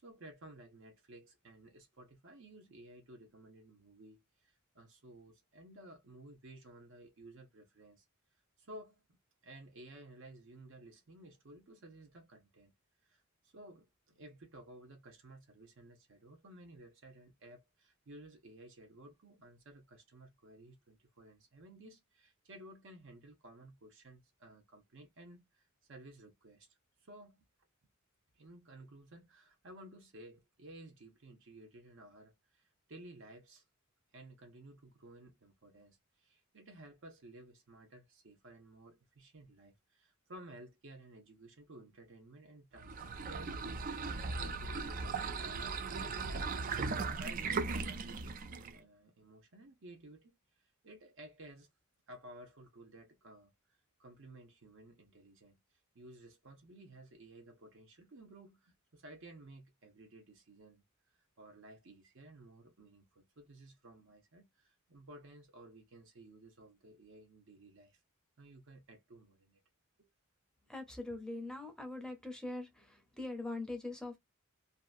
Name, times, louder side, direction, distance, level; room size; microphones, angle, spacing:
voice 1, 0.0-8.1 8.6-9.0 9.4-12.7 13.0-13.2 13.5-27.4 28.3-33.6 34.1-43.6 44.3-46.7 47.2-51.7 52.1-55.6 55.9-60.8 61.1-68.0 68.4-69.6 70.0-70.1, right 1 dB, 65° right, 0.8 m, -55 dB
sound 1, 42.7-48.8, right 4 dB, 40° right, 0.4 m, -38 dB
voice 2, 70.7-74.2, left 2 dB, 5° left, 0.6 m, -42 dB
2.8 x 2.3 x 2.4 m
head